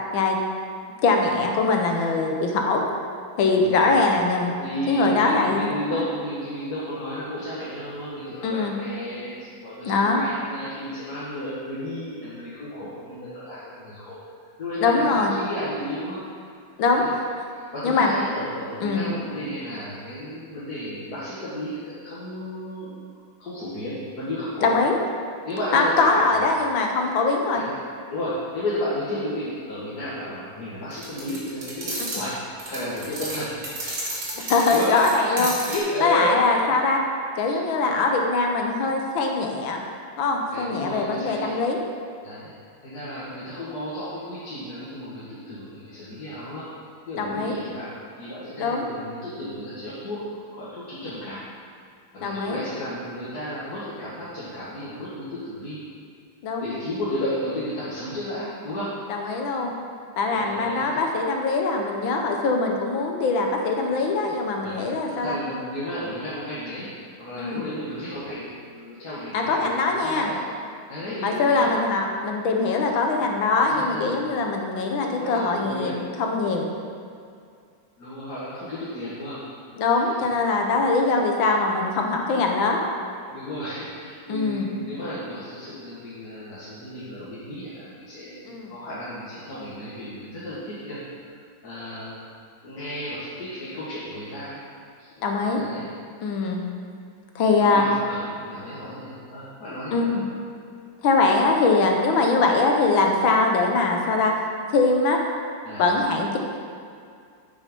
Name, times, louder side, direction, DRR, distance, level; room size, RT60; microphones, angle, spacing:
voice 1, 1.0-2.8 3.4-4.5 4.9-6.0 8.4-8.7 9.9-10.2 14.8-15.3 16.8-17.0 17.8-18.1 18.8-19.0 24.6-25.0 25.7-27.6 34.4-35.5 36.0-37.0 37.4-39.8 40.2-41.8 47.2-47.5 48.6-48.9 52.2-52.6 56.4-56.7 59.1-59.7 60.2-65.4 67.4-67.6 69.3-70.3 71.2-75.9 76.2-76.7 79.8-82.8 84.3-84.7 88.5-88.7 95.2-95.6 96.2-96.6 97.3-97.8 99.9-100.2 101.0-104.3 104.7-105.2 105.8-106.4, left 3 dB, 80° left, 2 dB, 1.7 m, -22 dB
voice 2, 3.5-3.9 4.6-14.2 14.6-16.2 16.9-17.1 17.5-23.0 23.4-24.8 25.4-26.5 27.5-27.8 28.1-32.3 32.7-34.0 34.5-34.9 35.2-36.8 37.5-37.6 40.5-41.5 42.2-42.5 42.8-46.7 47.1-47.9 48.2-50.2 50.5-51.4 52.1-55.8 56.6-58.9 60.3-61.1 64.6-66.9 67.2-70.5 70.9-71.7 73.5-74.3 75.2-76.1 78.0-79.4 79.9-80.2 83.2-91.0 91.6-92.2 92.6-94.6 95.0-95.1 95.5-95.9 97.6-100.2 105.6-106.0, left 1 dB, 50° left, -10 dB, 2.1 m, -33 dB
sound 1, 30.9-32.2 32.6-35.8, right 1 dB, 55° right, 2.1 m, -32 dB
8.3 x 6.7 x 5.3 m, 2.3 s
omnidirectional pair, 2.2 m